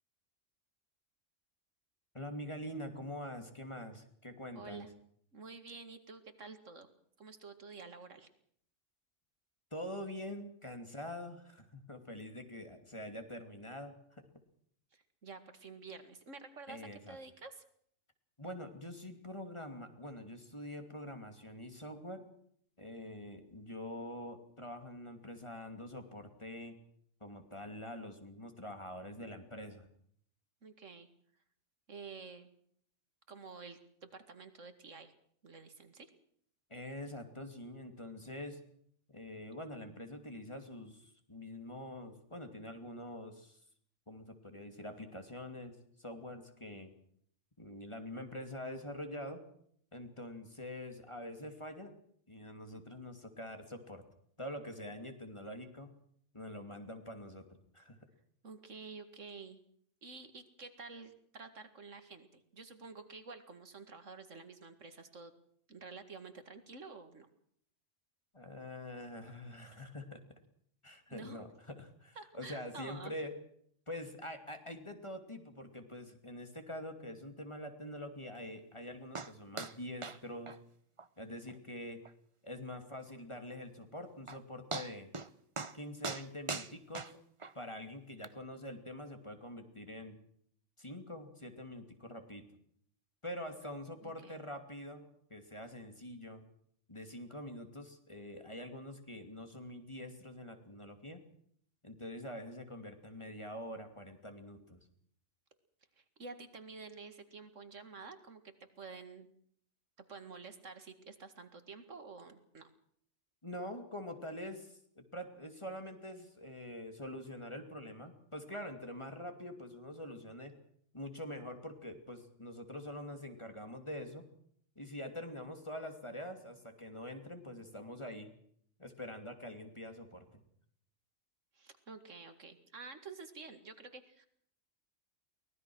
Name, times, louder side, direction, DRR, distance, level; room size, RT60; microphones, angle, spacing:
voice 1, 2.1-4.9 9.7-14.2 16.7-17.2 18.4-22.3 22.8-26.8 27.2-29.9 36.7-38.6 39.1-43.6 44.1-46.9 47.6-49.4 49.9-51.9 52.3-54.0 54.4-55.9 56.3-57.5 57.7-58.0 68.3-70.2 70.8-73.3 73.9-80.6 81.2-82.0 82.4-85.1 85.7-87.1 87.5-90.2 90.8-92.5 93.2-96.4 96.9-101.2 101.8-104.8 113.4-120.5 120.9-124.3 124.8-128.3 128.8-130.4, left 1 dB, 25° left, 6 dB, 2.7 m, -45 dB
voice 2, 4.5-4.9 5.3-6.9 7.2-8.3 14.9-17.6 30.6-31.1 31.9-32.5 33.3-35.1 35.4-36.1 58.4-59.6 60.0-65.3 65.7-67.3 71.1-71.4 72.2-73.1 94.0-94.4 106.0-109.3 110.1-112.7 131.5-134.3, right 4 dB, 90° right, 9 dB, 2.5 m, -50 dB
sound 1, 79.1-79.3 79.6-79.8 80.0-80.2 80.5-80.6 81.0-81.1 81.5-81.6 82.0-82.1 83.8-83.9 84.3-84.4 84.7-85.3 85.6-85.8 86.0-87.5 88.2-88.3, right 4 dB, 30° right, 0.9 m, -40 dB
23.5 x 19.5 x 6.3 m, 0.65 s
omnidirectional pair, 1.3 m